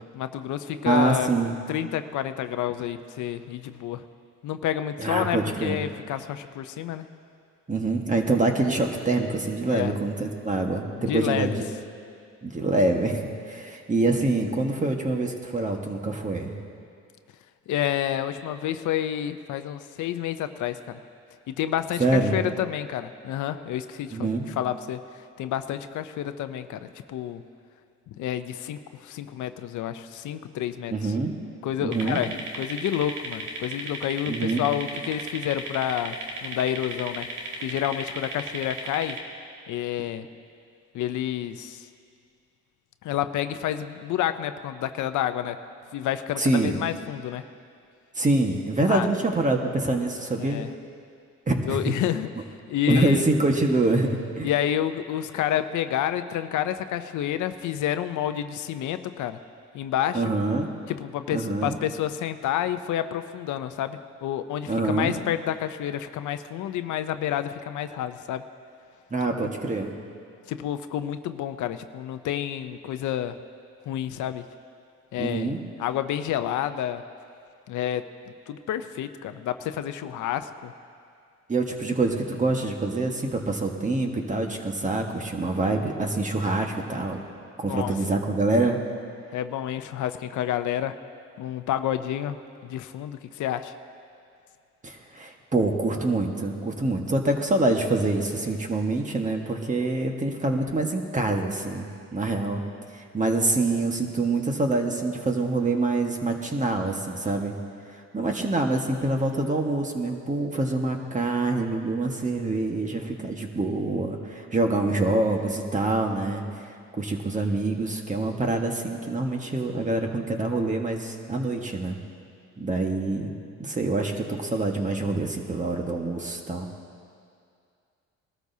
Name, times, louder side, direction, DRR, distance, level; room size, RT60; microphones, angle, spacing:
voice 1, 0.1-1.3 1.7-4.0 4.4-7.1 9.6-10.0 11.1-11.6 17.7-21.0 21.5-24.3 24.6-25.0 25.4-27.4 28.2-31.1 31.6-36.2 36.4-37.3 37.6-39.2 39.7-40.3 40.9-41.9 43.0-45.6 45.9-47.4 48.9-49.1 50.4-50.7 51.6-53.2 54.4-59.4 59.7-60.2 60.9-68.4 69.4-69.5 70.5-73.4 73.9-74.4 75.1-75.5 75.8-77.0 77.7-78.1 78.5-80.7 87.7-88.0 89.3-90.9 91.4-92.4 92.6-93.8, left 11 dB, 75° left, 10 dB, 0.6 m, -29 dB
voice 2, 0.8-1.6 5.0-5.8 7.7-11.7 12.4-16.5 22.0-22.4 24.1-24.5 30.9-31.3 31.8-32.2 34.3-34.6 46.4-46.7 48.2-50.6 51.5-51.8 52.9-54.5 60.1-60.7 61.3-61.8 64.7-65.1 69.1-69.9 75.2-75.6 81.5-87.2 87.6-88.8 94.8-102.6 102.9-107.5 108.1-116.7 117.0-122.0 122.6-126.7, right 2 dB, 25° right, 2 dB, 1.4 m, -25 dB
sound 1, 31.9-39.2, right 3 dB, 90° right, 1.6 m, -35 dB
20.0 x 13.0 x 2.8 m, 2.3 s
cardioid pair, 90°, 30 cm